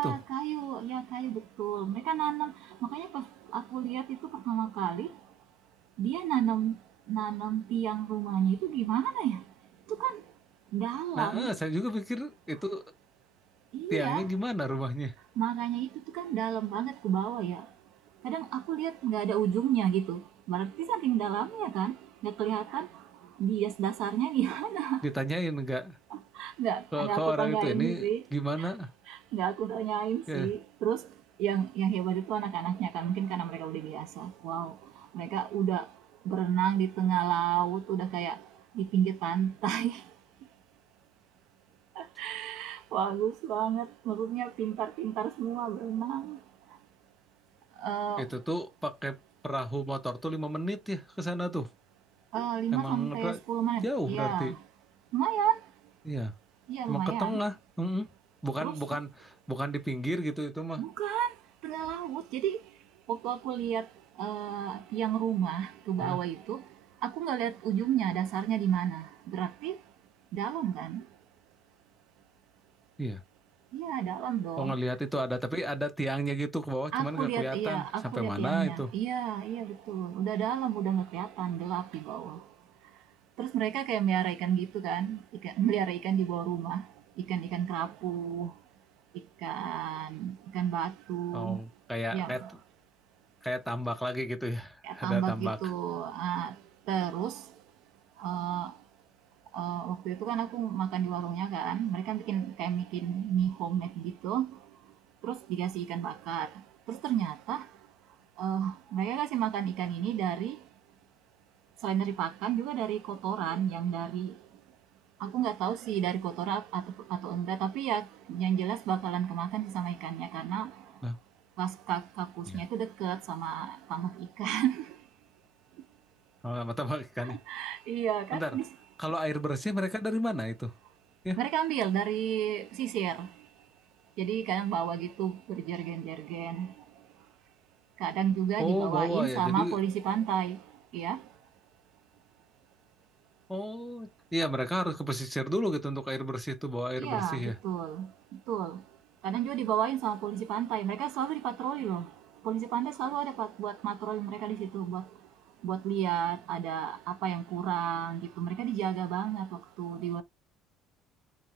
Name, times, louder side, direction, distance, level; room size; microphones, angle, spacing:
voice 1, 0.0-2.5 2.8-3.2 3.5-4.1 4.3-5.1 6.0-6.7 7.1-9.4 10.0-10.2 10.7-11.5 13.7-14.3 15.4-15.9 16.1-17.6 18.2-20.2 20.5-21.9 22.2-22.9 23.4-25.1 26.1-28.2 28.6-28.7 29.1-31.0 31.4-34.7 35.1-35.9 36.3-38.4 38.7-40.0 42.0-46.4 47.8-48.3 52.3-54.5 55.1-55.6 56.7-57.4 58.6-58.8 60.8-61.3 61.6-62.6 63.1-63.9 64.2-66.6 67.0-69.8 70.3-71.0 73.7-74.8 76.9-82.4 83.4-86.8 87.2-88.5 89.4-91.6 92.1-92.5 94.8-96.5 96.9-97.4 98.2-98.7 99.5-104.5 105.2-106.5 106.9-107.7 108.4-110.6 111.8-114.3 115.2-120.7 121.6-124.9 127.2-128.7 131.4-133.3 134.2-136.7 138.0-140.6 140.9-141.2 147.0-148.1 148.5-148.8 149.2-152.1 152.4-155.0 155.6-160.2, right 10 dB, 65° right, 0.4 m, -31 dB
voice 2, 11.2-12.8 13.9-15.1 25.0-26.0 26.9-28.9 30.3-30.5 48.2-49.2 49.4-51.7 52.7-53.4 53.8-54.6 56.0-56.3 56.9-58.1 58.4-60.8 66.0-66.2 73.0-73.2 74.6-78.9 91.3-92.4 93.4-95.6 121.0-121.2 122.5-122.6 126.4-127.4 128.3-128.5 129.0-130.7 131.2-131.4 138.6-139.8 143.5-147.5, right 1 dB, ahead, 0.4 m, -33 dB
2.9 x 2.7 x 2.3 m
cardioid pair, 165°, 0 cm